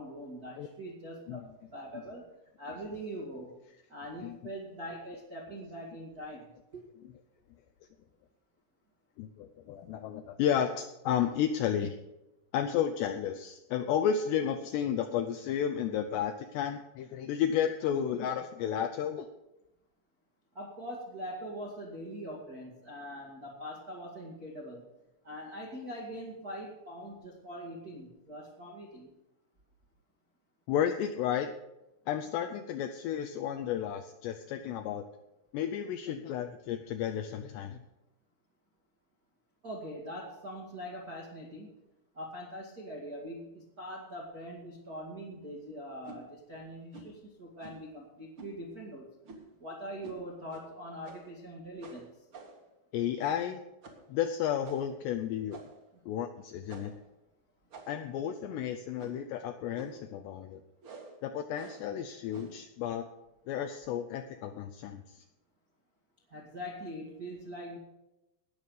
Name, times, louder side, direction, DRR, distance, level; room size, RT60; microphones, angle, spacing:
voice 1, 0.0-1.4 1.7-2.2 2.6-3.5 3.9-6.9 20.5-24.8 25.2-29.1 39.6-41.7 42.1-49.1 49.6-52.1 55.9-56.0 66.3-67.8, equal, 85° right, -4 dB, 0.8 m, -42 dB
voice 2, 9.2-12.0 12.5-19.3 30.7-31.5 32.1-35.0 35.5-37.8 52.9-53.6 54.1-55.6 56.1-56.9 57.9-60.6 61.2-63.1 63.5-65.2, left 9 dB, 85° left, 6 dB, 2.4 m, -32 dB
sound 1, 46.0-46.2 46.9-47.2 47.6-47.9 48.4-48.6 49.2-49.5 50.0-50.2 50.5-50.6 51.0-51.4 51.8-52.7 53.2-53.5 53.8-54.1 54.6-55.0 55.5-55.9 56.7-57.0 57.7-58.1 59.0-59.3 59.8-60.0 60.8-61.2 61.5-61.9 62.3-62.6, right 3 dB, 65° right, 1.3 m, -49 dB
19.0 x 6.4 x 5.4 m, 0.92 s
omnidirectional pair, 5.7 m